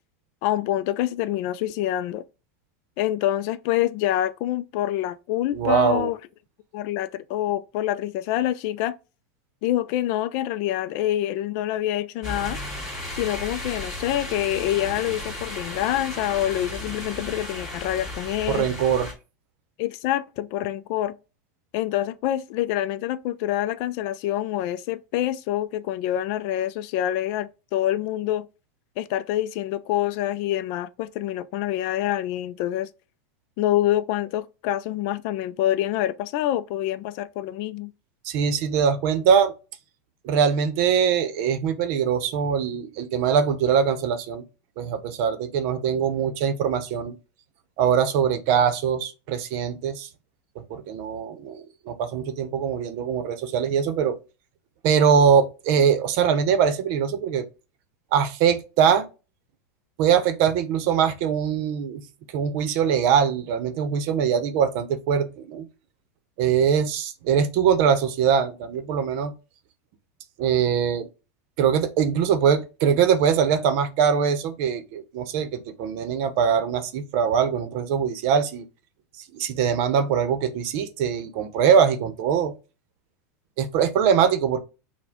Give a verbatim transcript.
a un punto que se terminó suicidando. Entonces, pues ya como por la culpa Wow. o por la, tr- o por la tristeza de la chica, dijo que no, que en realidad eh, él no le había hecho nada, sino como que, no sé, que ella lo hizo por venganza o lo hizo simplemente porque tenía rabia con Por él. rencor. Exacto, por rencor. Entonces, pues literalmente la cultura de la cancelación o ese peso que conllevan las redes sociales a todo el mundo estarte diciendo cosas y demás, pues terminó con la vida de alguien. Entonces, no dudo cuántos casos más también podrían haber pasado o podrían pasar por lo mismo. Sí, si te das cuenta, realmente es muy peligroso el, el tema de la cultura de la cancelación, pues a pesar de que no tengo mucha información ahora sobre casos recientes, pues porque no, no, no paso mucho tiempo como viendo como redes sociales y eso, pero, pero eh, o sea, realmente me parece peligroso porque afecta, puede afectarte incluso más que un, que un juicio legal, realmente un juicio mediático bastante fuerte, ¿no? Es, eres tú contra la sociedad, también por lo menos eh, creo que te- incluso puede, creo que te puede salir hasta más caro eso que, que, no sé, que te condenen a pagar una cifra o algo en un proceso judicial si, si, si te demandan por algo que tú hiciste y con pruebas y con todo. Es, pro- es problemático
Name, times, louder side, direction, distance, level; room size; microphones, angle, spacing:
voice 1, 0.4-2.2 3.0-6.2 6.7-9.0 9.6-12.6 13.1-18.7 19.8-21.2 21.7-28.5 29.0-32.9 33.6-37.9, left 13 dB, 50° left, 0.3 m, -26 dB
voice 2, 5.5-6.1 18.5-19.1 38.2-39.5 40.2-44.4 44.8-47.2 47.8-50.1 50.7-54.2 54.8-57.5 58.1-59.1 60.0-62.0 62.3-65.7 66.4-69.3 70.4-71.1 71.6-78.7 79.3-82.5 83.6-84.6, right 7 dB, 55° right, 0.7 m, -22 dB
sound 1, 12.2-19.1, left 1 dB, ahead, 2.3 m, -34 dB
5.9 x 2.2 x 3.5 m
supercardioid pair, 135°, 8 cm